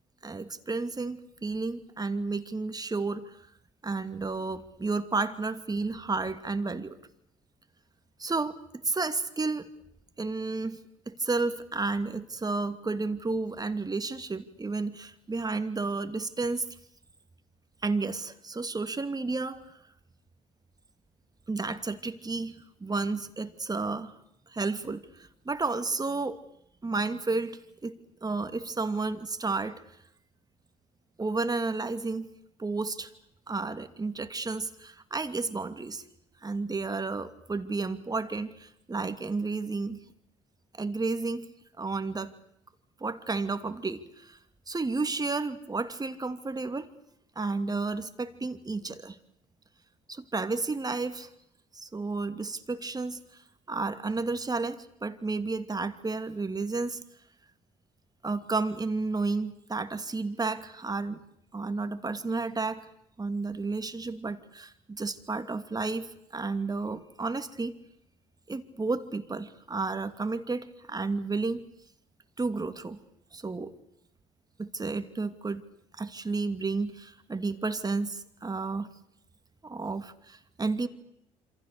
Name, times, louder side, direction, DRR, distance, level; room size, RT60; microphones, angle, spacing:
voice 1, 0.2-3.4 3.8-7.0 8.2-8.6 8.8-9.7 10.2-10.8 11.1-16.7 17.8-19.8 21.5-24.1 24.5-26.4 26.8-29.8 31.2-32.3 32.6-33.1 33.5-36.0 36.4-40.0 40.7-41.5 41.8-42.3 43.0-44.4 44.7-46.9 47.4-49.2 50.1-51.3 51.7-53.2 53.7-57.0 58.2-61.2 61.5-62.9 63.2-67.8 68.5-71.6 72.4-73.0 73.3-73.7 74.6-75.6 76.0-78.9 79.6-80.9, right 3 dB, 20° right, 10 dB, 2.7 m, -32 dB
27.5 x 27.5 x 6.8 m, 0.75 s
hypercardioid pair, 55°, 18 cm